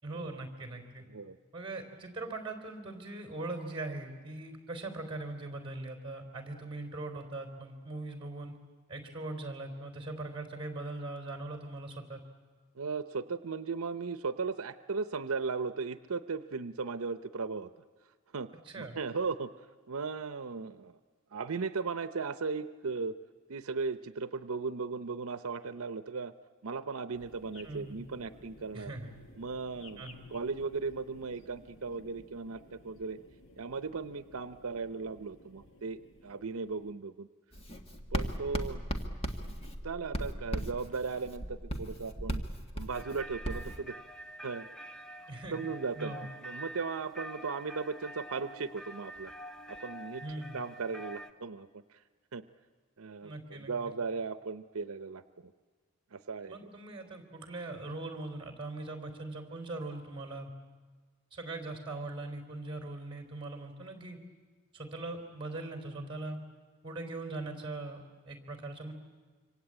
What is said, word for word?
हो, नक्की, नक्की. हो. मग अ, चित्रपटातून तुमची ओळख जी आहे, ती कशाप्रकारे म्हणजे बदलली? आता आधी तुम्ही इंट्रोव्हर्ट होतात, मग मूव्हीज बघून एक्स्ट्रोव्हर्ट झालात किंवा तशा प्रकारचा काही बदल जा जाणवला तुम्हाला स्वतःत? अ, स्वतःच म्हणजे मग मी स्वतःलाच ॲक्टरच समजायला लागलो होतो. इतकं त्या फिल्मचा माझ्यावरती प्रभाव होता. हं. अच्छा. हो, हो. मग अभिनेता बनायचं असं एक अ, ते सगळे चित्रपट बघून, बघून, बघून असं वाटायला लागलं होतं का मला पण अभिनेता बनायचंय, मी हं. पण ॲक्टिंग करणार. मग हां. कॉलेज वगैरे मधून मग एकांकिका वगैरे किंवा नाटक वगैरे यामध्ये पण मी काम करायला लागलो होतो मग ते अभिनय बघून, बघून. पण तो झालं आता क जबाबदाऱ्या आल्यानंतर ते थोडंसं आपण बाजूला ठेवतो ना तसं ते हं, समजून जातं. हो. मग तेव्हा आपण तो अमिताभ बच्चनचा फारुख शेख होतो मग आपला. आपण नीट हं. काम करायला लागतो मग आपण. अ, नक्की, नक्कीच. जबाबदाऱ्या आपण पेलायला लागतो मग. असं आहे मग ते. तुम्ही आता कुठल्या रोलमधून आता अमिताभ बच्चनचा कोणचा रोल तुम्हाला सगळ्यात जास्त आवडला आणि कोणत्या रोलने तुम्हाला म्हणतो ना, की स्वतःला बदलण्याचा, स्वतःला पुढे घेऊन जाण्याचा एक प्रकारचा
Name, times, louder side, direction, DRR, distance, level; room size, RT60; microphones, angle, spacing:
voice 1, 0.0-1.0 1.5-8.6 8.9-12.2 18.7-19.0 27.6-28.0 28.7-29.1 30.0-30.2 45.3-45.6 46.0-46.3 50.2-50.6 53.2-53.7 56.5-60.5 61.3-64.2 64.7-66.4 66.8-68.0 68.2-68.9, right 2 dB, 25° right, 5 dB, 3.6 m, -41 dB
voice 2, 12.8-17.7 18.3-18.5 18.8-19.5 19.9-21.0 21.3-23.1 23.5-26.3 26.6-28.9 29.4-30.1 30.3-33.2 33.6-37.3 38.1-38.8 39.5-39.6 39.8-42.4 42.7-43.9 44.4-44.7 45.5-46.1 46.4-49.3 49.7-50.2 50.5-51.7 52.3-52.4 53.0-55.2 56.1-56.5, right 4 dB, 80° right, 11 dB, 0.7 m, -37 dB
sound 1, 27.1-36.9, left 1 dB, 65° left, 1.9 m, -57 dB
Writing, 37.5-43.8, equal, 25° left, 1.7 m, -37 dB
sound 2, 42.9-51.3, right 1 dB, 5° left, 0.7 m, -46 dB
26.0 x 25.5 x 8.8 m, 1.5 s
head